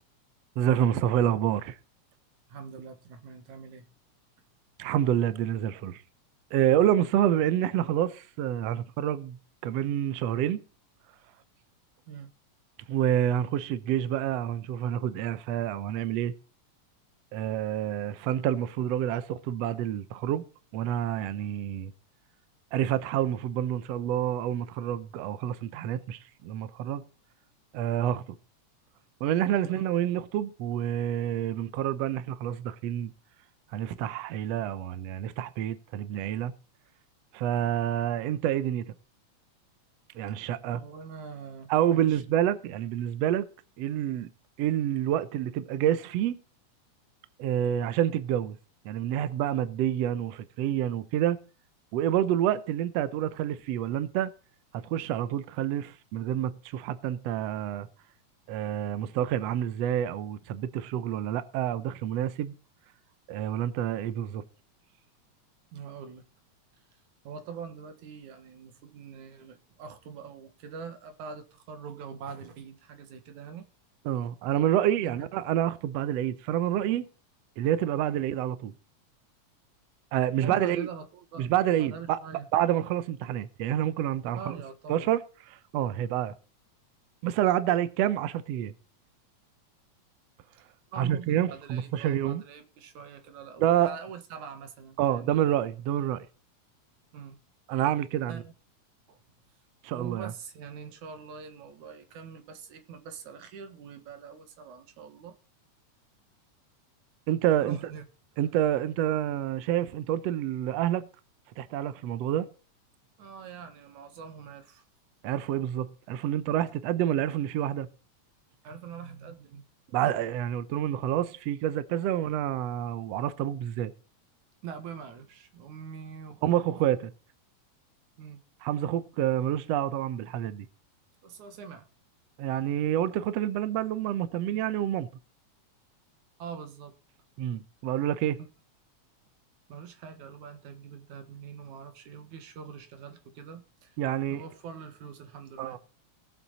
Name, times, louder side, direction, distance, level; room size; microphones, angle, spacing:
voice 1, 0.6-1.8 4.8-6.0 6.5-9.4 9.6-10.6 12.9-16.3 17.3-20.4 20.7-21.9 22.7-27.0 27.7-28.2 29.2-33.1 33.7-36.5 37.3-38.9 40.2-40.8 41.7-43.5 43.8-44.3 44.6-46.4 47.4-48.6 48.9-51.4 51.9-54.3 54.8-57.9 58.5-62.5 63.3-64.4 74.1-77.1 77.6-78.7 80.1-80.9 81.4-82.2 82.5-84.5 84.9-85.2 85.7-86.3 87.2-88.7 91.0-92.4 93.6-93.9 95.0-96.3 97.7-98.4 99.8-100.3 107.3-107.8 108.4-111.0 111.6-112.5 115.2-117.9 119.9-123.9 126.4-127.1 128.6-130.7 132.4-135.1 137.4-138.4 144.0-144.4 145.6-145.8, right 11 dB, 70° right, 1.7 m, -28 dB
voice 2, 2.5-3.9 12.1-12.3 21.1-21.2 29.6-29.8 40.7-42.2 65.7-66.2 67.2-73.7 75.0-75.3 80.4-81.5 81.8-82.5 84.3-85.1 90.9-95.4 97.1-97.4 98.3-98.5 99.1-99.2 99.9-105.4 107.6-108.0 113.2-114.8 118.6-119.7 124.6-126.7 128.2-128.4 131.2-131.9 136.4-136.9 138.3-138.5 139.7-144.0 144.3-145.8, right 6 dB, 85° right, 3.0 m, -43 dB
19.0 x 7.6 x 4.1 m
omnidirectional pair, 3.3 m